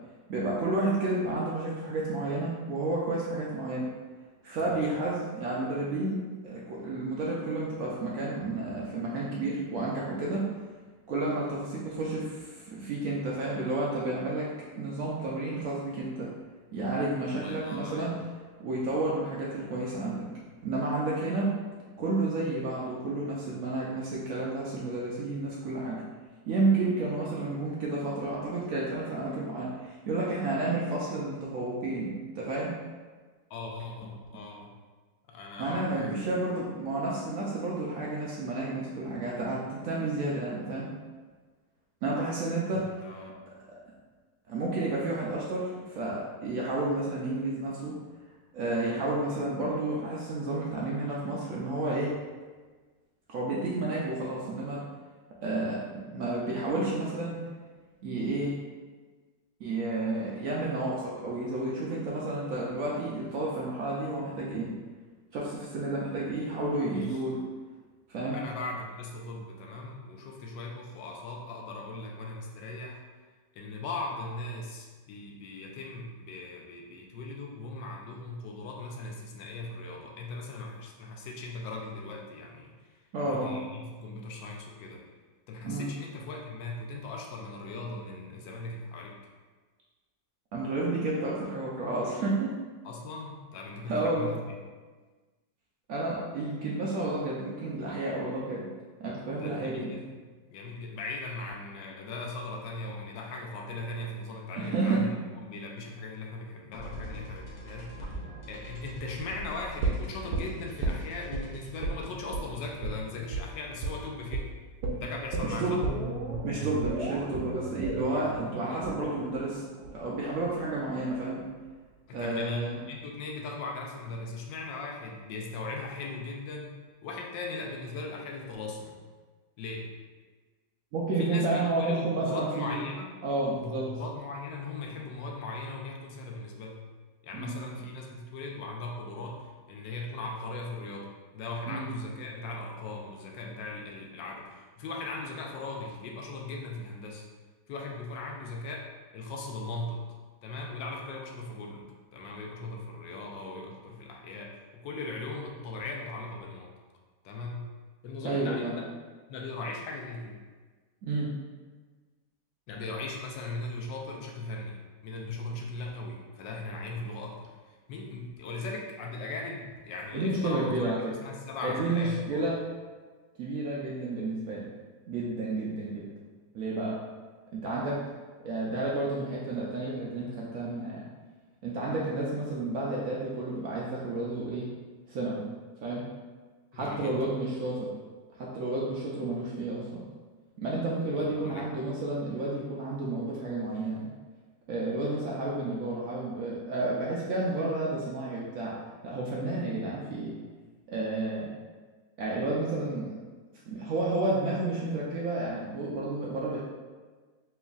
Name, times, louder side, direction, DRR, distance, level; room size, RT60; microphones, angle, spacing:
voice 1, 0.3-3.9 4.4-6.2 6.4-10.5 11.1-14.5 14.8-16.3 16.7-18.2 18.6-20.3 20.6-21.5 22.0-26.0 26.5-32.7 35.6-40.9 42.0-42.9 43.2-43.3 44.5-47.9 48.5-52.1 53.3-54.8 55.4-57.4 58.0-58.6 59.6-64.7 65.3-67.4 68.1-68.4 83.1-83.5 85.6-85.9 90.5-92.5 93.9-94.3 95.9-98.7 99.0-99.9 104.5-105.0 115.4-115.8 116.4-119.6 119.9-121.4 122.1-122.8 130.9-132.9 133.2-133.9 137.3-137.6 141.7-141.9 158.2-158.8 161.0-161.3 170.1-171.1 171.6-172.6 173.4-174.7 175.1-176.1 176.5-177.0 177.5-178.0 178.4-181.0 181.6-184.7 185.1-185.4 185.8-186.1 186.7-187.9 188.4-190.0 190.6-194.1 194.7-200.3 200.9-201.5 202.2-203.1 203.7-206.6, right 2 dB, 90° right, -5 dB, 0.7 m, -31 dB
voice 2, 4.6-4.9 17.3-18.1 33.5-34.7 35.3-36.3 42.7-43.3 66.9-67.1 68.3-73.0 73.5-82.7 83.2-85.0 85.5-89.2 92.8-94.6 99.4-100.0 100.5-108.2 108.5-114.5 114.9-115.8 122.1-126.7 127.0-129.0 129.6-129.9 131.2-133.1 133.5-136.9 137.2-147.3 147.7-148.9 149.1-150.0 150.4-156.7 157.2-157.7 158.0-158.8 159.3-160.4 162.7-170.9 171.2-172.4 186.7-187.2 191.1-191.7, left 3 dB, 80° left, 0 dB, 1.2 m, -39 dB
sound 1, 106.7-114.0, right 1 dB, 60° left, 0.7 m, -45 dB
sound 2, 109.8-111.4 111.8-112.0 112.3-112.5 112.8-113.0 113.3-113.5 113.8-114.0 114.3-114.5 114.8-120.8 121.1-121.2, right 3 dB, 70° right, 1.0 m, -34 dB
4.4 x 3.1 x 2.3 m, 1.4 s
omnidirectional pair, 2.0 m